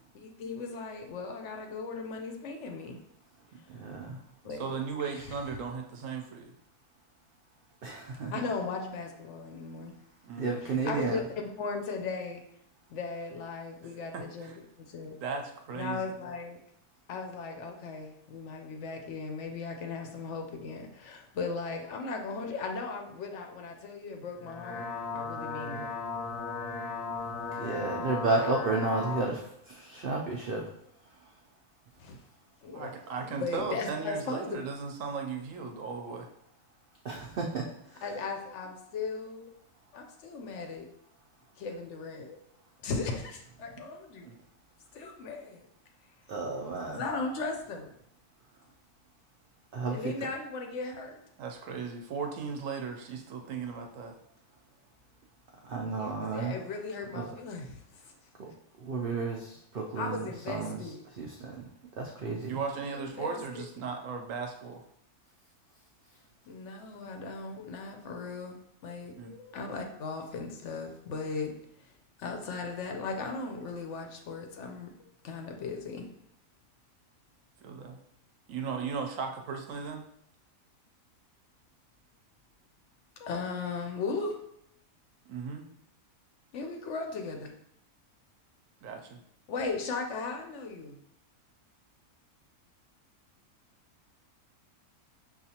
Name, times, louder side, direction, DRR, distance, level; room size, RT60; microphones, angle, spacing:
voice 1, 0.1-3.0 4.4-4.8 5.1-5.3 8.3-9.9 10.6-11.2 11.6-12.4 12.9-15.1 15.7-16.6 17.1-24.8 25.1-25.9 28.3-28.5 32.0-32.2 32.6-34.6 38.0-39.5 39.9-40.8 41.6-42.4 42.8-44.3 44.9-45.7 46.9-47.9 49.9-51.2 55.9-58.1 60.0-61.0 62.9-63.6 66.5-68.6 68.8-71.5 71.8-71.9 72.2-74.9 75.2-76.1 83.2-84.4 86.5-87.5 89.5-91.0, left 4 dB, 65° left, 3 dB, 0.8 m, -37 dB
voice 2, 3.7-4.2 7.8-8.3 10.4-11.2 27.5-30.6 37.0-38.0 44.2-44.4 46.3-47.0 49.7-50.1 55.6-56.5 57.1-57.3 58.4-58.5 58.8-60.8 61.2-61.6 62.0-62.6, right 3 dB, 85° right, -1 dB, 0.4 m, -32 dB
voice 3, 4.5-6.5 10.2-10.5 14.1-14.6 15.2-16.0 32.7-36.3 51.4-54.1 62.4-64.8 69.2-69.3 77.6-78.0 78.5-80.0 85.3-85.7 88.8-89.2, right 5 dB, 65° right, 3 dB, 0.9 m, -37 dB
sound 1, 24.4-29.3, left 4 dB, 90° left, 1.1 m, -36 dB
6.5 x 2.4 x 2.8 m, 0.73 s
omnidirectional pair, 1.6 m